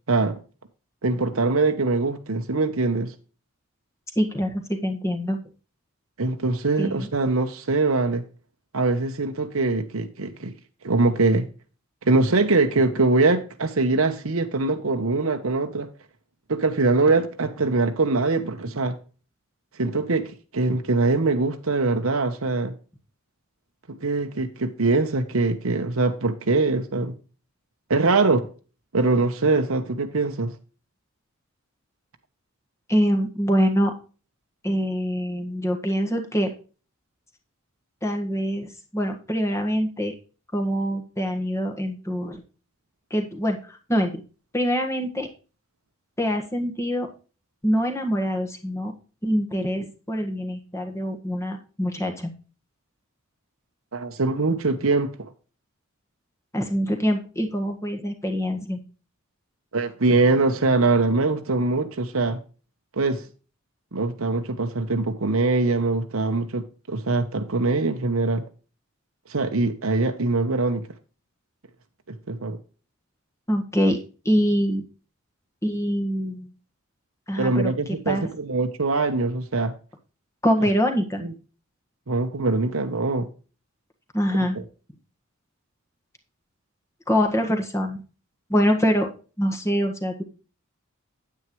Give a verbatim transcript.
O sea, de importarme de que me gusten, ¿sí me entiendes? Sí, claro, sí te entiendo. Entonces, o Sí. sea, no sé, vale. A veces siento que, que, que, que- que como que, que no sé, que, que, que voy a, a seguir así, estando con una, con otra, porque al final no voy a, a terminar con nadie, porque, o sea, siento que, que, que- que nadie me gusta de verdad, o sea, ¿tú qué, qué, qué piensas? Que, que, o sea, ¿por qué? O sea, es raro, pero no sé, o sea, ¿tú qué piensas? Eh, bueno, eh, yo pienso que tal vez, bueno, primeramente, ¿cómo te han ido en tu, que, tú- bueno, no mentira, primeramente, ¿te has sentido no enamorado, sino interés por el bienestar de una muchacha Hace mucho tiempo. hace mucho tiempo? ¿Y cómo fue esa experiencia? Pues bien, o sea, la verdad me gustó mucho, o sea, pues me gustaba mucho pasar tiempo con ella, me gustaba mucho, o sea, estar con ella en general. O sea, y a ella, y no es Verónica, es Estefan. Ok, y, y, Pero ajá, mira que pero ¿qué eso fue hace pasa como ocho años, o sea, con es- Verónica? no, con Verónica no. Ajá, con otra persona. Bueno, pero no sé, o sea,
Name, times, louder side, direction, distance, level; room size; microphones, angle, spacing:
voice 1, 0.1-0.4 1.0-3.1 6.2-8.2 8.7-10.5 10.8-11.5 12.0-15.9 16.5-19.0 19.8-22.7 23.9-27.1 27.9-28.5 28.9-30.5 53.9-55.3 59.7-62.4 63.0-63.2 63.9-68.4 69.3-70.8 72.1-72.6 77.4-79.7 81.2-81.3 82.1-83.3 84.6-84.7, right 3 dB, 80° right, 1.0 m, -23 dB
voice 2, 4.1-5.4 6.8-7.1 32.9-33.9 34.6-36.5 38.0-40.1 40.5-42.4 43.1-44.1 44.5-45.3 46.2-47.1 47.6-48.9 49.2-52.3 56.5-58.8 73.5-74.0 74.2-74.8 75.6-76.5 77.3-77.7 78.1-78.3 80.4-81.2 84.1-84.6 87.1-88.0 88.5-89.1 89.4-90.2, equal, 15° left, 1.5 m, -24 dB
9.4 x 8.9 x 3.1 m
head